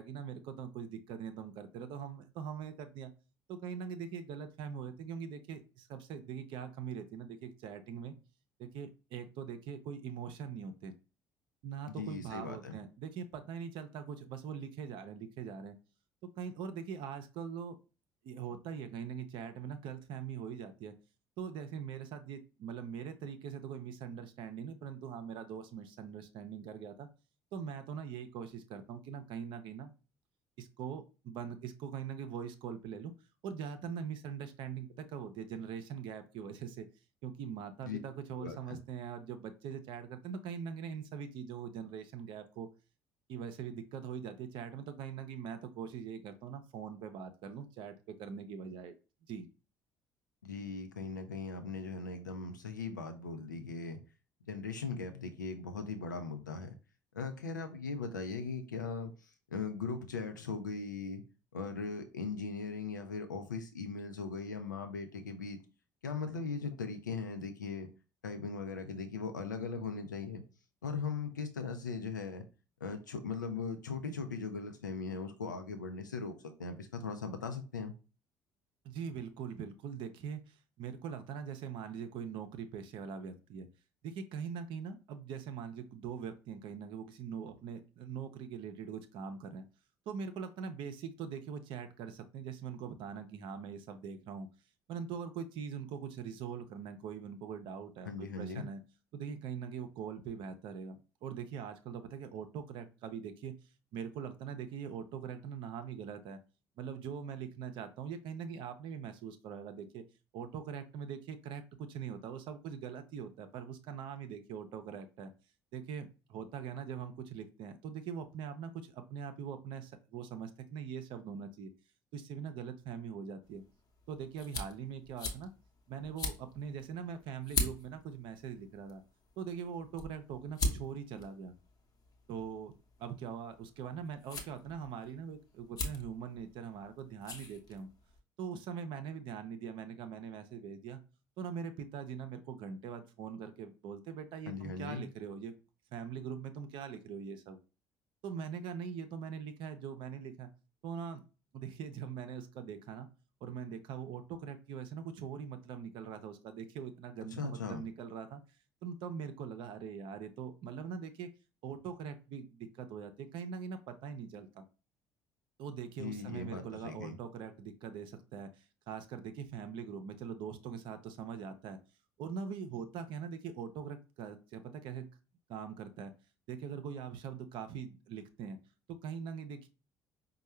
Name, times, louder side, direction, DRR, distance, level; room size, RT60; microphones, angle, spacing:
voice 1, 0.0-3.1 3.5-8.1 8.6-10.9 11.6-15.8 16.4-17.8 18.2-20.9 21.4-27.1 27.5-29.9 30.6-33.1 33.4-36.9 37.2-42.7 43.3-49.0 49.3-49.5 78.8-83.7 84.0-89.7 90.1-94.5 94.9-98.8 99.1-103.6 103.9-106.4 106.8-110.0 110.3-115.3 115.7-121.7 122.1-123.6 124.1-125.5 125.9-129.0 129.4-131.5 132.3-137.9 138.4-141.0 141.4-145.5 145.9-147.6 148.2-150.5 150.8-151.2 151.5-153.1 153.4-158.4 158.8-161.3 161.6-164.6 165.6-171.8 172.2-175.1 175.5-176.1 176.5-178.6 178.9-179.7, right 7 dB, 55° right, 8 dB, 0.6 m, -42 dB
voice 2, 11.9-12.8 37.8-38.0 38.4-38.8 50.4-54.0 54.5-56.8 57.1-59.1 59.5-61.2 61.5-65.6 66.0-67.9 68.2-70.4 70.8-72.5 72.8-76.3 76.6-77.9 98.0-98.6 144.5-145.1 157.3-157.8 166.0-167.1, left 4 dB, 85° left, 6 dB, 0.6 m, -39 dB
sound 1, 123.4-138.2, left 2 dB, 40° left, 1.0 m, -42 dB
5.3 x 2.3 x 3.1 m, 0.32 s
figure-of-eight pair, 55°, 10 cm